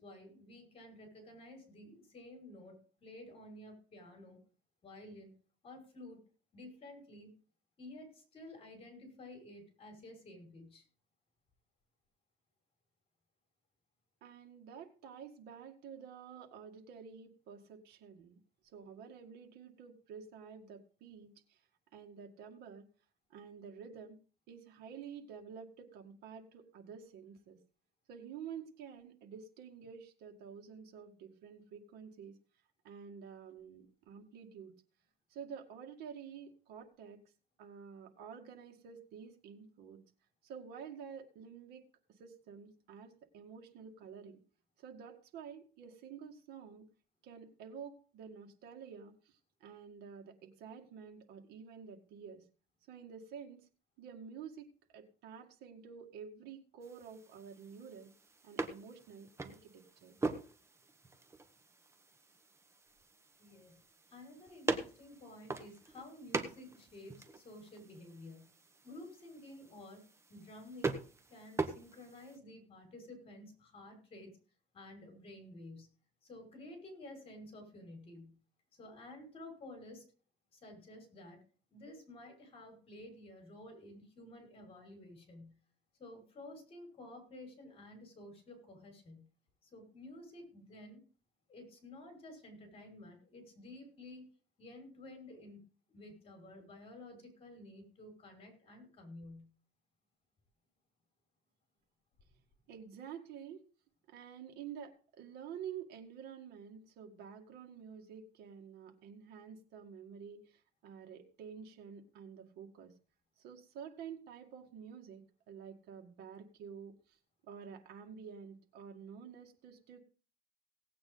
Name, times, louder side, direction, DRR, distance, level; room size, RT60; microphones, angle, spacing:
voice 1, 0.0-4.4 4.8-5.3 5.6-6.2 6.5-7.3 7.8-10.8 63.4-63.8 64.1-68.4 68.8-70.0 70.3-70.9 71.3-74.4 74.7-75.9 76.2-78.4 78.8-80.1 80.5-81.4 81.7-85.5 86.0-89.2 89.6-91.0 91.5-94.3 94.6-95.6 95.9-99.5, left 1 dB, 35° left, 3 dB, 5.6 m, -52 dB
voice 2, 14.2-18.4 18.7-21.6 21.9-22.9 23.3-24.2 24.5-27.6 28.1-32.4 32.8-34.8 35.3-37.2 37.6-40.0 40.4-41.9 42.2-44.4 44.8-46.9 47.2-52.5 52.9-53.7 54.0-54.7 54.9-58.1 58.4-60.1 102.7-103.7 104.1-112.9 113.4-117.2 117.4-120.0, right 7 dB, 85° right, 3 dB, 2.0 m, -50 dB
sound 1, 56.8-72.4, right 3 dB, 15° right, 1.2 m, -43 dB
18.0 x 8.7 x 3.9 m, 0.39 s
cardioid pair, 145°, 16 cm